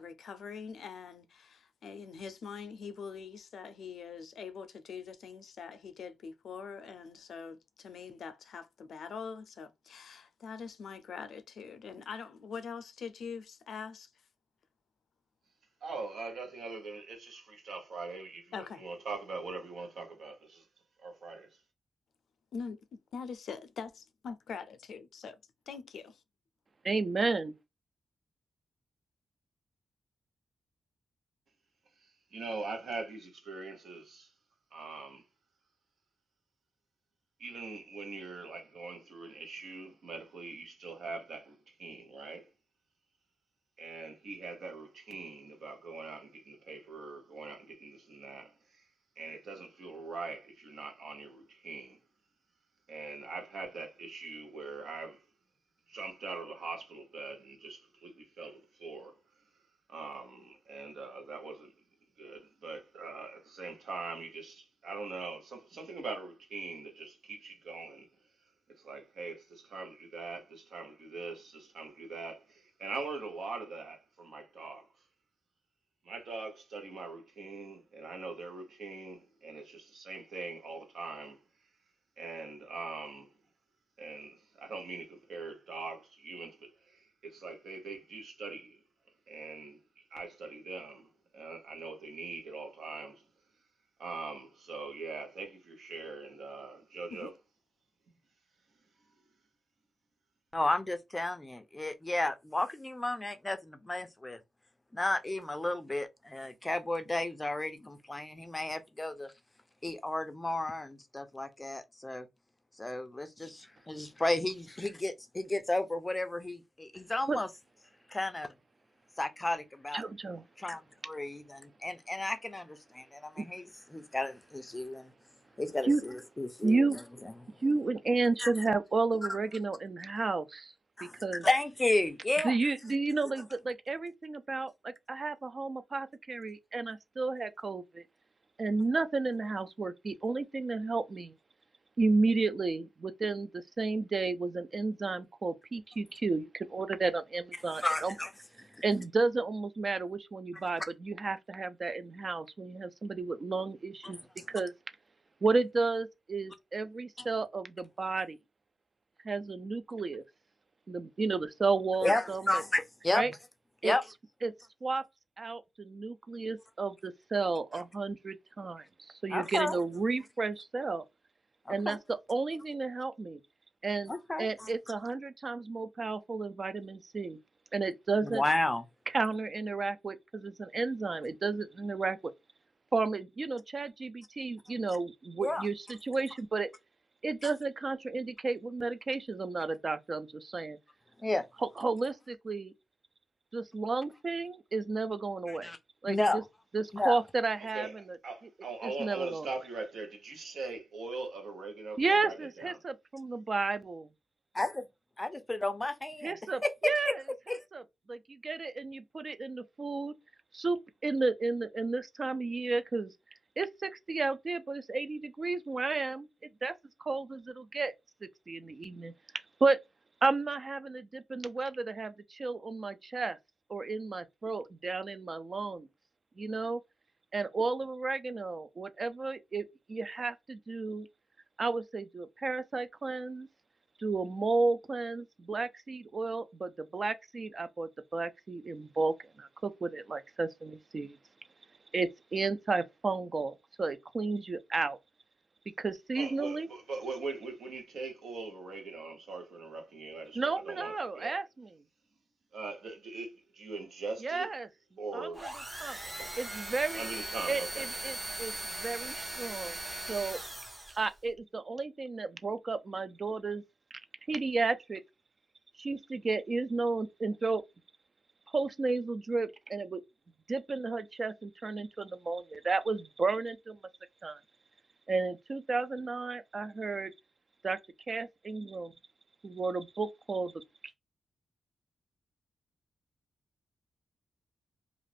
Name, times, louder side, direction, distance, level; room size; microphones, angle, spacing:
voice 1, 0.0-14.1 18.5-18.8 22.5-25.4 25.7-26.2 97.1-97.3, left 6 dB, 80° left, 0.4 m, -44 dB
voice 2, 15.8-20.7 21.0-21.6 32.0-34.3 34.7-35.2 37.4-42.5 43.8-48.9 49.2-52.0 52.9-55.2 55.9-59.2 59.9-61.7 62.2-68.1 68.7-74.9 76.0-81.4 82.2-83.3 84.0-88.8 89.3-93.2 94.0-97.3 197.7-198.0 198.2-202.8 246.1-251.4 252.5-254.5 255.0-255.5 256.1-256.3 256.9-257.9, right 3 dB, 75° right, 0.9 m, -42 dB
voice 3, 26.8-27.5 117.3-117.4 119.9-120.4 123.4-123.5 125.8-126.0 126.6-127.0 127.6-130.7 131.0-131.4 132.4-138.0 138.6-141.3 142.0-148.1 148.8-154.2 154.5-154.7 155.4-158.4 159.2-160.2 160.9-162.6 163.1-163.3 163.8-163.9 164.4-164.5 164.8-165.0 165.4-171.0 171.7-173.4 173.8-177.4 177.7-178.4 179.1-182.3 182.9-186.7 187.2-190.8 191.8-192.7 193.5-195.7 196.0-196.4 196.7-198.2 198.8-199.5 202.0-204.1 206.2-207.1 207.7-207.8 208.1-210.1 210.5-213.1 213.6-216.3 216.6-216.7 217.0-217.9 218.5-219.1 219.6-219.8 220.2-223.4 223.7-225.9 226.4-226.8 227.3-231.1 231.6-233.5 234.0-241.2 241.9-245.0 245.8-246.7 250.4-251.7 254.2-254.7 255.1-255.3 255.8-256.0 256.4-257.0 257.5-259.8 260.1-260.4 260.9-263.6 264.3-265.0 265.8-267.6 268.5-270.0 270.5-273.8 274.2-274.4 275.1-277.1 277.6-277.8 278.1-278.9 279.4-280.6, right 3 dB, 40° right, 0.4 m, -32 dB
voice 4, 100.5-104.4 104.9-109.3 109.8-112.3 112.8-117.5 118.1-118.5 119.2-120.0 120.6-125.1 125.6-126.9 127.2-127.3 128.4-128.5 131.0-131.2 131.4-132.6 147.7-148.3 148.7-148.8 154.0-154.5 157.2-157.3 162.0-163.4 163.8-164.0 169.3-169.8 171.7-172.0 174.1-174.7 178.2-178.8 185.4-185.7 187.4-187.5 191.2-191.4 195.5-195.8 196.1-196.4 196.9-197.2 204.5-204.9 205.2-206.4 206.6-207.1 207.5-207.6, left 2 dB, 15° left, 0.4 m, -32 dB
sound 1, 255.3-261.1, right 1 dB, 20° right, 0.8 m, -39 dB
2.5 x 2.4 x 3.2 m
cardioid pair, 95°, 0 cm